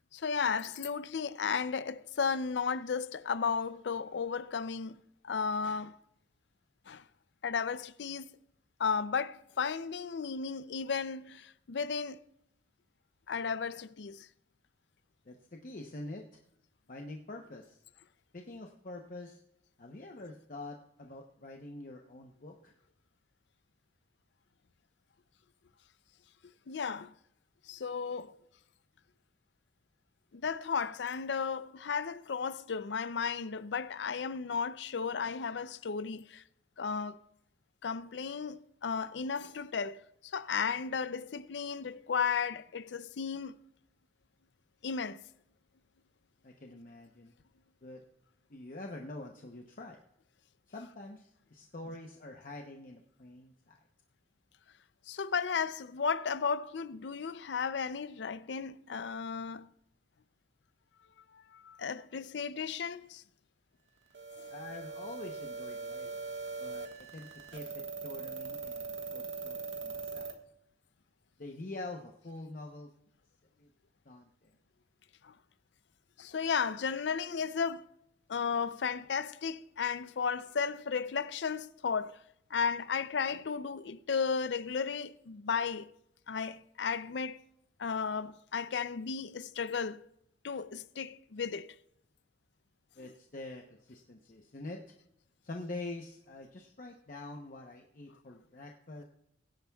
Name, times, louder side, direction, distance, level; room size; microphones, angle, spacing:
voice 1, 0.1-5.9 6.9-7.0 7.4-8.4 8.8-12.2 13.3-14.3 26.7-27.1 27.7-28.4 30.3-36.4 36.8-37.2 37.8-43.6 44.8-45.2 55.1-59.7 61.3-63.2 64.4-64.5 75.2-75.3 76.2-77.9 78.3-82.2 82.5-85.9 86.3-87.4 87.8-90.0 90.4-91.7, left 6 dB, 75° left, 0.5 m, -34 dB
voice 2, 15.2-16.3 16.9-17.8 18.3-19.4 19.8-22.7 46.4-47.3 47.8-48.0 48.5-50.0 50.7-53.8 64.5-66.2 66.6-70.3 71.4-72.9 73.6-73.7 74.0-74.5 93.0-94.9 95.4-99.0, left 2 dB, 50° left, 0.8 m, -46 dB
sound 1, 64.1-70.3, right 4 dB, 80° right, 1.5 m, -41 dB
22.0 x 10.5 x 2.3 m
head